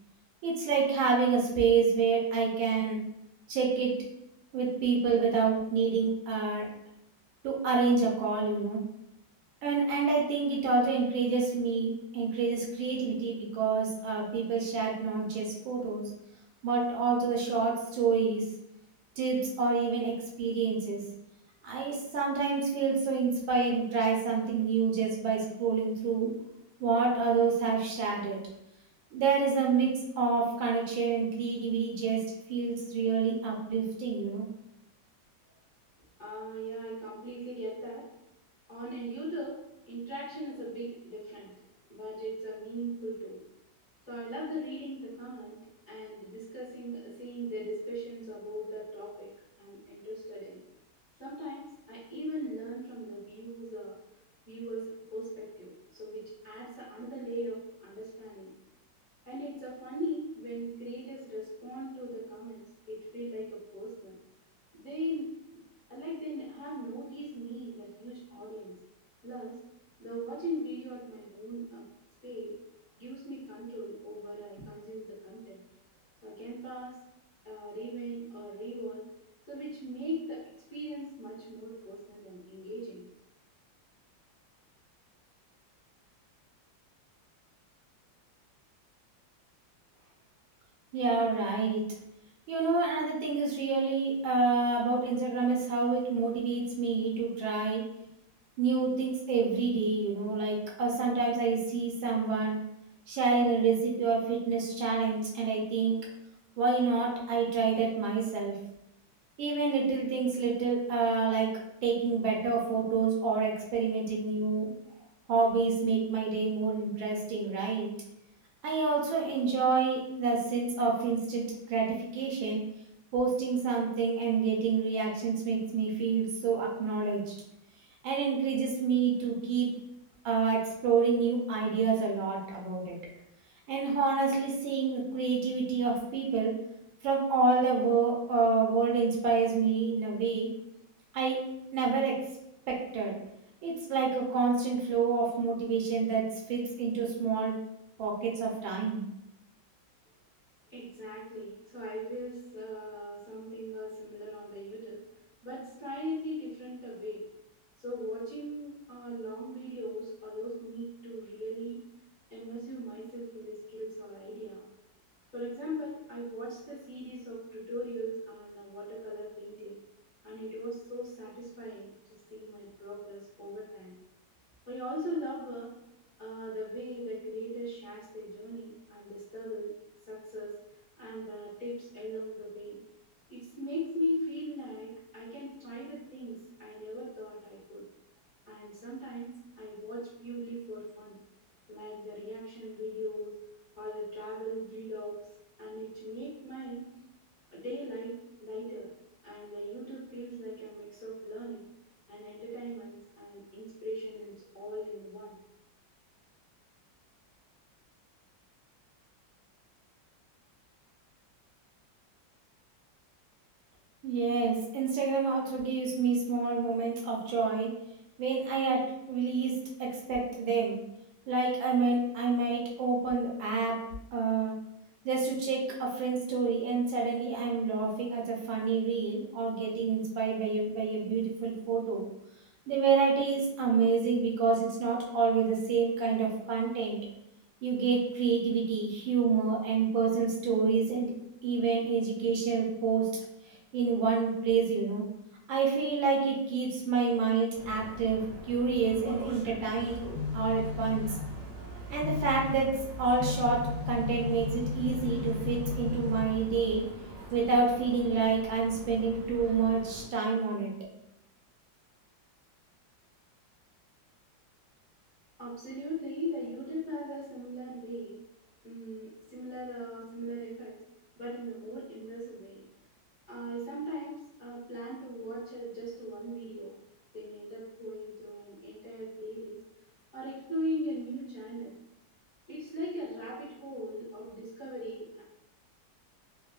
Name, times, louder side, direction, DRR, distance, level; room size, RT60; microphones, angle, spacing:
voice 1, 0.4-3.0 3.5-4.0 4.5-6.7 7.4-8.8 9.6-16.1 16.6-18.5 19.2-21.0 21.6-26.3 26.8-28.4 29.1-32.2 32.5-34.4 90.9-91.9 92.5-97.8 98.6-102.6 103.1-106.0 106.6-108.6 109.4-111.5 111.8-114.7 115.3-117.9 118.6-122.6 123.1-127.2 128.0-129.7 130.2-133.0 133.7-136.5 137.0-140.5 141.1-141.4 141.7-142.2 142.7-143.2 143.6-147.6 148.0-149.0 214.0-217.7 218.2-220.8 221.3-223.8 224.1-224.5 225.0-232.0 232.7-237.0 237.6-241.1 241.4-243.1 243.7-245.0 245.5-250.0 250.3-251.1 251.9-256.8 257.3-260.7, right 5 dB, 80° right, -2 dB, 1.5 m, -28 dB
voice 2, 36.2-38.1 38.7-41.5 41.9-43.4 44.1-45.6 45.9-49.3 49.6-50.6 51.2-54.0 54.5-58.5 59.2-64.1 64.7-65.3 65.9-68.7 69.2-69.6 70.0-71.9 72.2-72.5 73.0-75.6 76.2-77.0 77.4-79.0 79.5-80.4 80.7-83.1 150.7-155.0 155.4-157.2 157.8-161.8 162.3-164.6 165.3-169.8 170.2-171.9 172.3-173.9 174.7-175.7 176.2-179.7 180.1-180.5 181.0-182.8 183.3-187.8 188.5-189.3 189.6-191.2 191.7-193.3 193.8-195.2 195.6-196.9 197.5-198.9 199.2-201.6 202.1-205.4 265.4-268.2 268.6-270.8 271.2-272.6 273.3-276.7 277.1-279.6 280.1-281.7 282.5-285.2, equal, 35° left, -9 dB, 0.8 m, -39 dB
sound 1, 247.5-260.1, right 1 dB, 55° right, 0.9 m, -45 dB
sound 2, 249.9-256.8, left 4 dB, 75° left, 1.4 m, -35 dB
3.9 x 2.1 x 2.3 m, 0.82 s
omnidirectional pair, 2.1 m